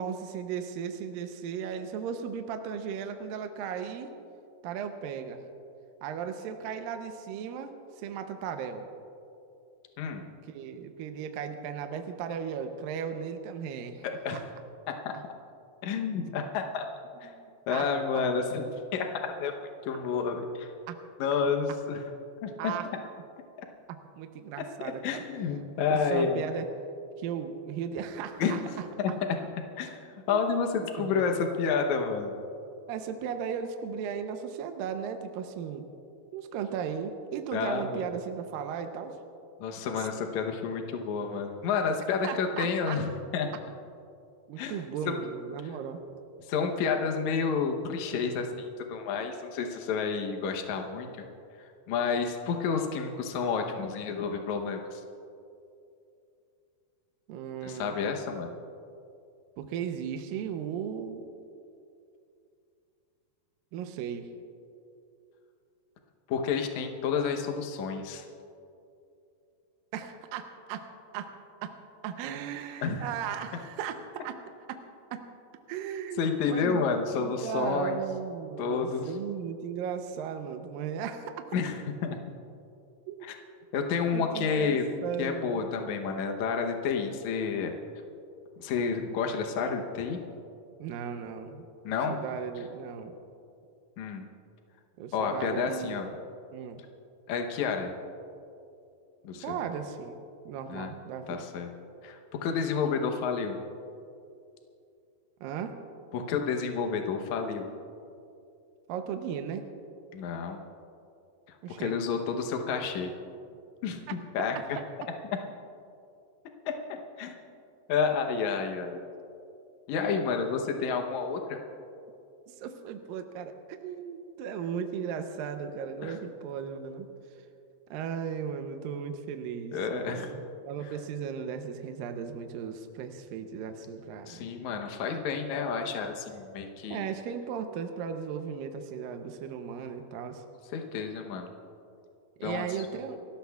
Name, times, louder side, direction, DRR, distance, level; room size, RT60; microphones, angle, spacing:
voice 1, 0.0-4.1 4.6-5.4 6.0-8.9 10.5-14.4 17.2-17.4 17.7-17.9 20.9-21.0 22.6-22.9 24.2-25.2 25.9-26.7 27.2-28.6 29.1-29.2 30.3-30.4 31.0-31.5 32.9-35.9 36.3-39.2 40.0-40.1 42.2-43.0 44.5-46.0 57.3-58.0 59.6-61.2 63.7-64.3 69.9-71.3 71.6-71.8 72.0-74.4 74.7-74.8 75.1-75.3 75.7-76.8 77.1-81.3 83.1-83.3 84.1-85.7 90.8-91.6 92.1-93.1 95.0-96.0 96.5-96.8 99.4-101.4 105.4-105.8 108.9-109.6 111.6-112.0 114.1-114.2 122.5-127.1 127.9-134.4 136.9-140.4 142.4-143.2, right 7 dB, 75° right, 6 dB, 2.2 m, -36 dB
voice 2, 15.8-16.9 17.2-17.3 17.7-18.6 18.9-19.5 19.8-20.7 21.2-22.0 22.4-22.7 25.0-26.5 28.4-28.5 29.0-29.1 29.8-30.0 30.3-32.4 37.5-38.1 39.6-43.5 44.6-45.1 46.5-51.1 51.9-55.0 57.6-58.5 66.3-68.3 72.8-73.1 76.2-78.0 78.6-79.1 81.5-81.8 82.0-82.2 83.2-83.4 83.7-84.9 85.2-87.7 88.6-90.2 91.8-92.2 94.0-94.3 95.1-96.1 97.3-97.9 99.2-99.6 100.7-100.9 101.3-101.7 102.0-103.6 106.1-107.7 110.1-110.6 111.5-113.1 113.8-114.0 114.3-114.6 116.7-117.4 117.9-119.0 119.9-121.6 126.0-126.2 129.7-130.3 134.3-137.1 140.7-141.5 142.4-142.7, left 5 dB, 85° left, 4 dB, 1.6 m, -30 dB
29.5 x 14.5 x 2.3 m, 2.6 s
omnidirectional pair, 4.7 m